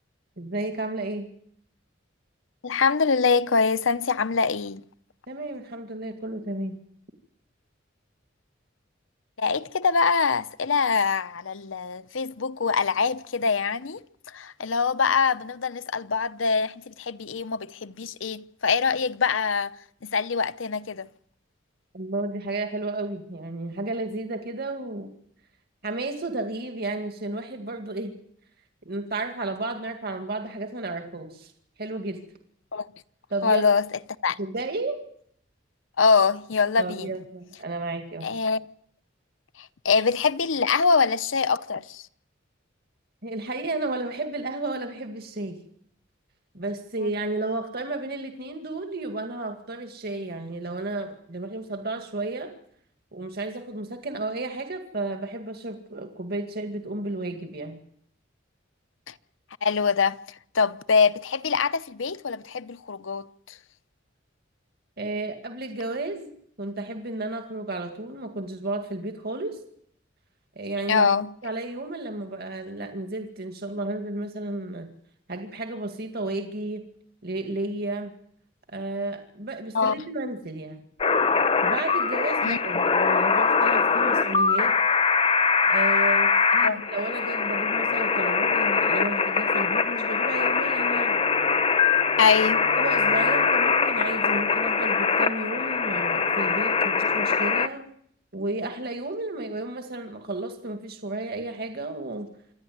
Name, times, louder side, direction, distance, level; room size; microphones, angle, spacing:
voice 1, 0.4-1.3 5.3-6.8 21.9-25.1 25.8-28.1 28.9-31.5 31.8-32.2 33.3-33.7 34.4-35.0 36.8-38.3 43.2-45.6 46.5-52.5 53.1-57.8 65.0-66.3 66.6-69.6 70.6-71.1 71.4-74.9 75.3-76.8 77.2-78.1 78.7-80.8 81.6-84.7 85.7-91.2 92.8-97.9 98.3-102.3, right 2 dB, 50° right, 2.2 m, -32 dB
voice 2, 2.6-4.8 9.4-14.0 14.3-19.7 20.0-21.1 32.7-32.9 33.4-33.8 34.2-34.4 36.0-37.1 38.2-38.6 39.8-42.0 47.0-47.1 59.1-59.2 59.6-60.2 60.5-63.3 70.9-71.3 79.7-79.9 82.4-82.6 86.6-86.8 92.2-92.6, left 5 dB, 80° left, 0.8 m, -24 dB
sound 1, 81.0-97.7, left 5 dB, 30° left, 0.8 m, -23 dB
27.0 x 11.5 x 9.5 m
head